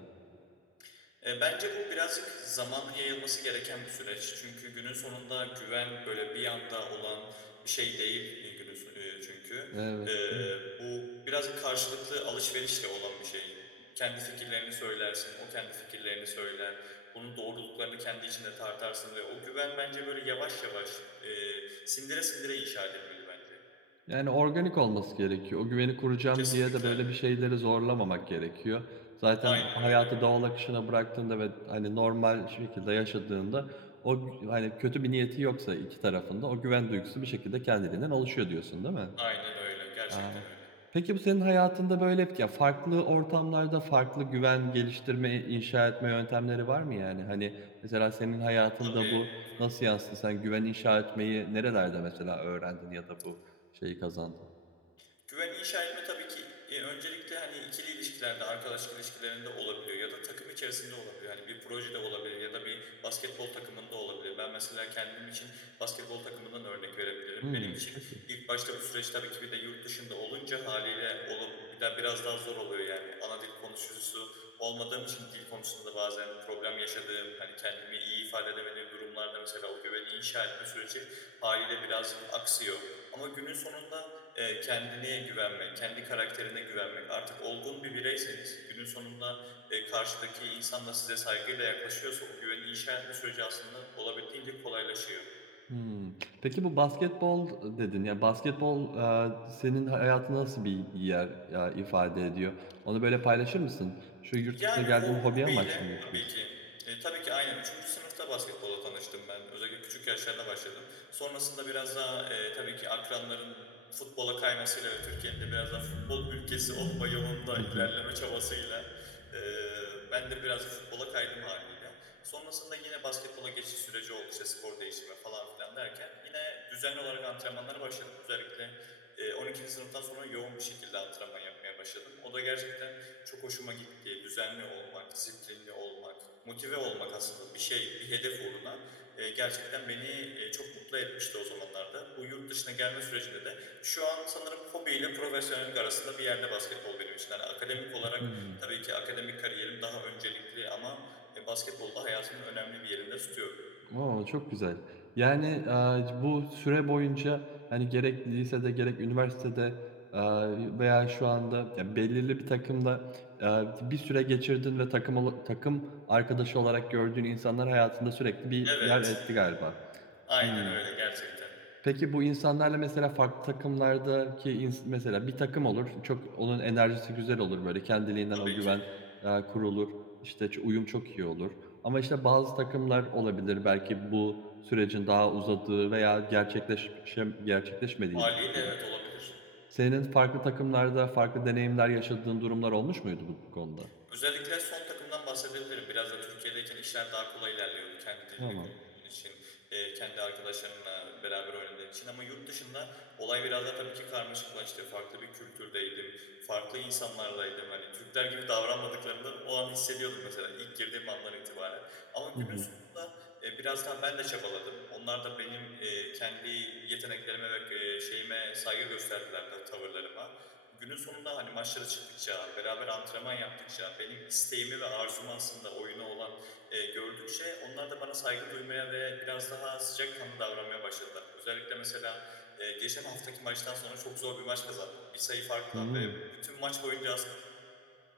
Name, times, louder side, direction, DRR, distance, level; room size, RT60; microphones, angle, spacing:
voice 1, 0.8-13.6 14.0-23.6 26.3-27.0 29.4-30.1 39.2-40.7 48.8-49.6 55.0-82.9 83.1-95.2 104.5-106.6 106.8-136.1 136.4-153.6 168.6-169.1 170.3-171.6 178.3-178.8 188.1-189.3 193.8-212.7 212.9-236.1 236.4-237.2, left 4 dB, 20° left, 2 dB, 2.5 m, -38 dB
voice 2, 9.7-10.4 24.1-28.9 29.2-33.7 34.0-39.1 40.1-40.4 40.9-47.5 47.8-49.3 49.6-53.4 53.8-54.3 67.4-67.7 95.7-104.0 104.2-106.0 117.6-117.9 148.2-148.6 153.9-154.8 155.2-157.4 157.7-159.8 160.1-163.1 163.4-165.8 166.1-169.7 170.4-170.7 171.8-178.8 179.2-179.9 180.2-181.5 181.8-184.4 184.7-188.2 189.7-193.9 198.4-198.7 212.4-212.6 235.7-236.1, right 3 dB, 50° right, 11 dB, 0.7 m, -30 dB
sound 1, 114.9-120.7 121.1-121.4 121.7-121.8, left 3 dB, 70° left, 0.7 m, -43 dB
28.5 x 18.0 x 10.0 m, 2.7 s
head